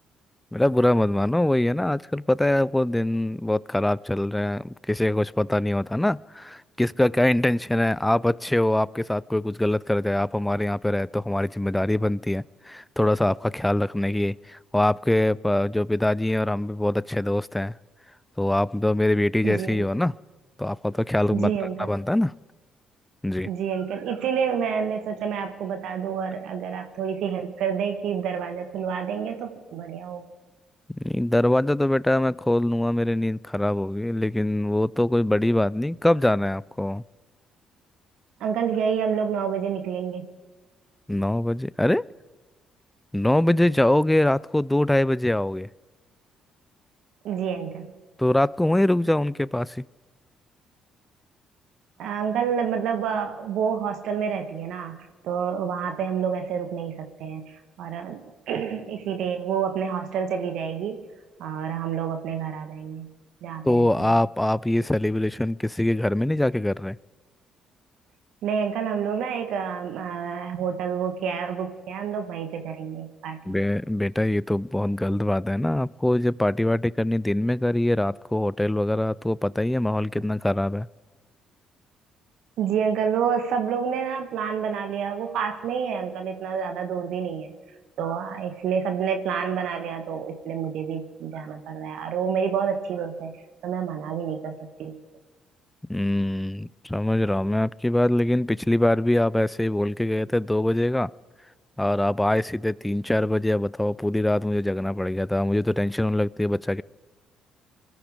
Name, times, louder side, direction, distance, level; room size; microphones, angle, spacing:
voice 1, 0.5-17.7 18.4-20.1 20.6-21.5 21.9-22.3 23.2-23.5 31.0-37.0 41.1-42.1 43.1-45.7 48.2-49.9 63.6-67.0 73.5-80.9 95.9-101.1 101.8-106.8, left 1 dB, 10° left, 0.4 m, -23 dB
voice 2, 19.4-19.9 21.3-21.9 23.4-30.2 38.4-40.3 47.2-47.9 52.0-61.0 61.4-63.1 63.4-64.2 68.4-73.6 82.6-87.5 88.0-95.0, right 7 dB, 65° right, 1.3 m, -28 dB
25.5 x 14.0 x 3.6 m
hypercardioid pair, 45°, 0 cm